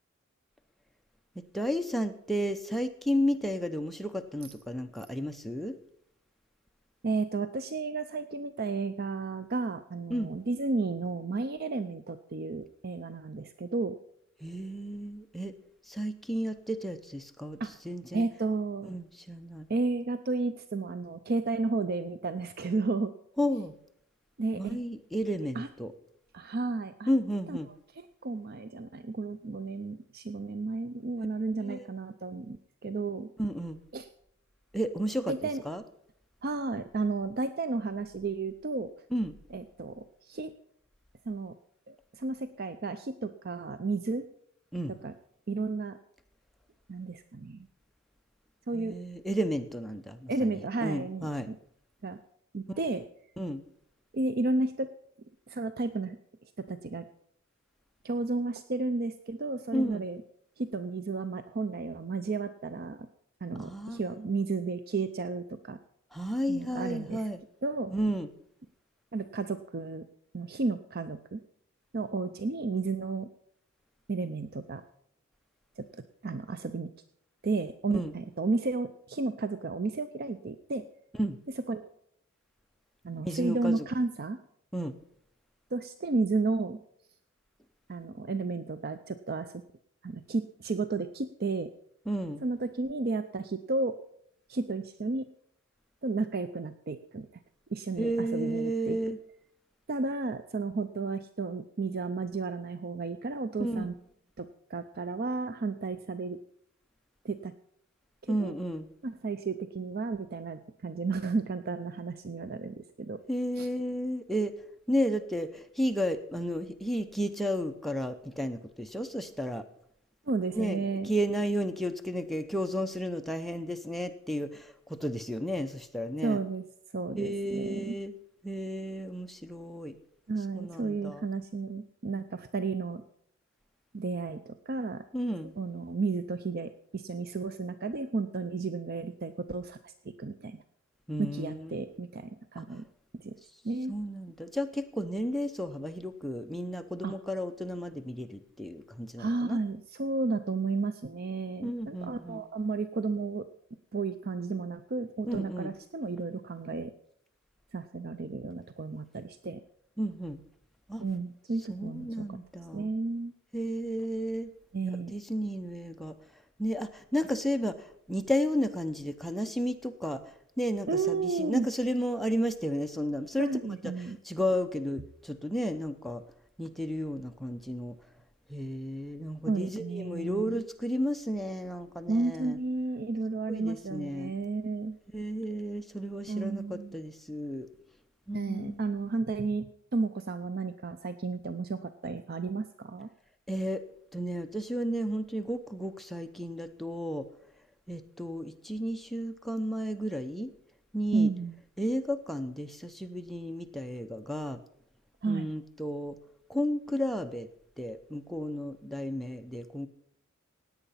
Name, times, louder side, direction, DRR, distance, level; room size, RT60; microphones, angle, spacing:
voice 1, 1.4-5.8 10.1-10.3 14.4-15.5 15.8-18.2 18.8-19.7 23.4-23.8 24.5-25.9 27.1-27.7 31.6-31.9 33.4-33.8 34.7-35.8 39.1-39.4 44.7-44.9 48.7-51.5 52.7-52.8 53.4-53.6 59.7-60.1 63.6-64.0 66.1-67.4 67.9-68.3 77.9-78.1 81.1-81.4 83.2-83.9 84.7-84.9 92.1-92.4 98.0-99.2 103.6-103.9 108.3-108.9 113.3-119.7 120.5-126.4 127.2-128.1 128.4-130.0 130.5-131.2 135.1-135.5 141.1-141.8 142.6-142.8 143.9-149.6 151.6-152.4 155.2-155.7 160.0-160.4 160.9-161.0 161.7-162.9 163.5-164.5 164.8-176.2 176.6-178.0 178.5-182.6 183.5-184.3 185.1-187.7 188.3-188.8 193.5-193.8 194.1-197.3 197.9-200.5 200.9-201.3 201.8-204.6 205.2-206.2 206.5-207.5 207.8-209.9, equal, ahead, 6 dB, 0.7 m, -33 dB
voice 2, 7.0-14.0 17.6-17.8 18.1-18.9 19.7-23.1 24.4-24.8 25.6-25.7 26.3-27.1 27.5-27.6 28.2-32.6 32.8-33.3 33.9-34.1 35.3-35.6 36.4-38.9 39.5-40.5 41.3-41.6 41.9-44.3 45.0-45.1 45.5-46.0 46.9-47.6 48.7-49.0 50.3-51.6 52.0-52.2 52.5-53.0 54.1-54.9 55.5-56.2 56.6-57.1 58.0-60.2 60.6-63.1 63.4-65.8 66.5-67.2 67.6-67.9 69.1-70.1 70.3-71.4 71.9-73.3 74.1-74.8 75.8-76.9 77.4-80.8 81.7-81.9 83.0-84.4 85.7-86.8 87.9-89.6 90.0-91.7 92.4-93.9 94.5-95.3 96.0-97.3 97.7-99.0 99.9-103.9 104.4-106.4 107.2-107.5 108.2-108.5 109.0-113.2 113.6-113.7 120.3-121.1 126.2-126.6 126.9-127.9 130.3-133.0 133.9-135.0 135.6-140.6 141.2-142.9 143.2-143.3 143.6-143.9 147.0-147.1 149.2-153.5 153.9-156.9 157.7-159.6 161.0-162.4 162.7-163.3 164.7-165.1 170.9-171.7 173.4-174.2 179.4-180.6 182.1-185.0 186.3-187.0 188.3-193.1 201.1-201.6 205.2-205.5, right 3 dB, 45° right, 11 dB, 0.5 m, -32 dB
17.0 x 9.3 x 5.7 m, 0.69 s
head